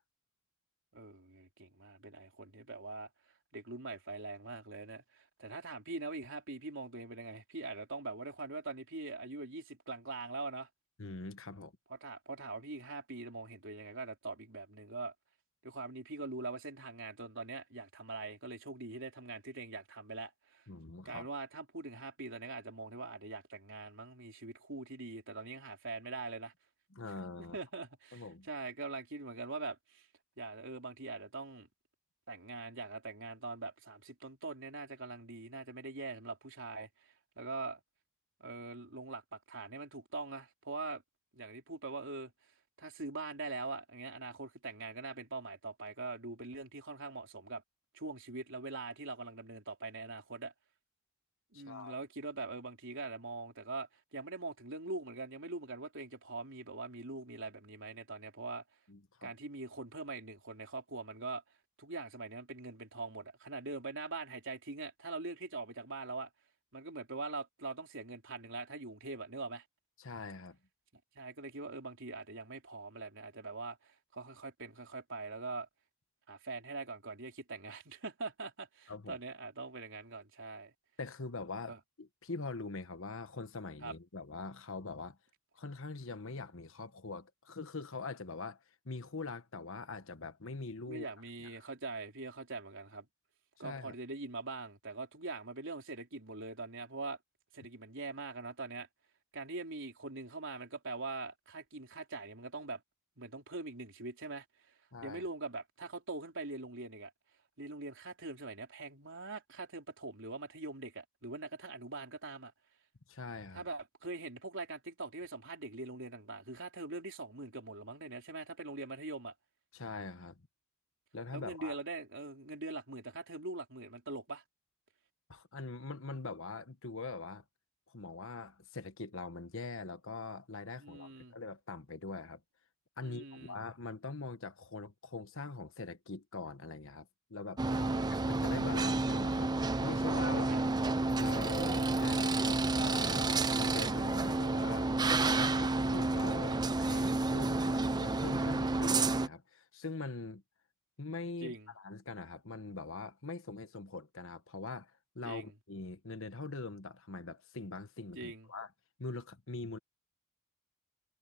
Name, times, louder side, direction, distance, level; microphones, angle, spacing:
voice 1, 0.9-3.1 3.5-10.7 11.9-15.1 15.6-20.6 21.0-26.5 27.4-30.1 30.4-31.7 32.3-36.9 37.4-37.8 38.4-41.0 41.3-42.3 42.8-47.6 47.9-50.5 51.5-58.6 59.2-61.4 61.8-66.3 66.7-69.6 71.2-75.7 76.3-80.7 81.7-81.8 83.8-83.9 90.9-93.1 93.6-97.2 97.5-98.9 99.3-102.8 103.2-104.4 105.0-107.1 107.6-112.5 113.5-119.3 121.3-124.4 130.8-131.4 133.0-133.6 137.7-138.2 140.3-140.6 151.4-151.7 155.2-155.5 158.1-158.5, right 3 dB, 60° right, 4.0 m, -43 dB
voice 2, 11.0-11.7 20.7-21.3 26.9-27.6 28.1-28.5 51.5-52.0 58.9-59.3 70.0-70.6 78.9-79.2 81.0-85.2 85.5-88.6 88.8-91.1 91.4-91.5 93.6-93.9 104.9-105.2 113.1-113.7 119.7-120.4 121.1-121.8 125.3-127.4 127.9-132.4 133.0-137.6 138.2-139.5 139.8-140.7 141.2-144.9 145.2-150.4 151.0-158.7 159.0-159.8, left 3 dB, 65° left, 1.3 m, -43 dB
sound 1, 137.6-149.3, right 2 dB, 20° right, 0.5 m, -30 dB
head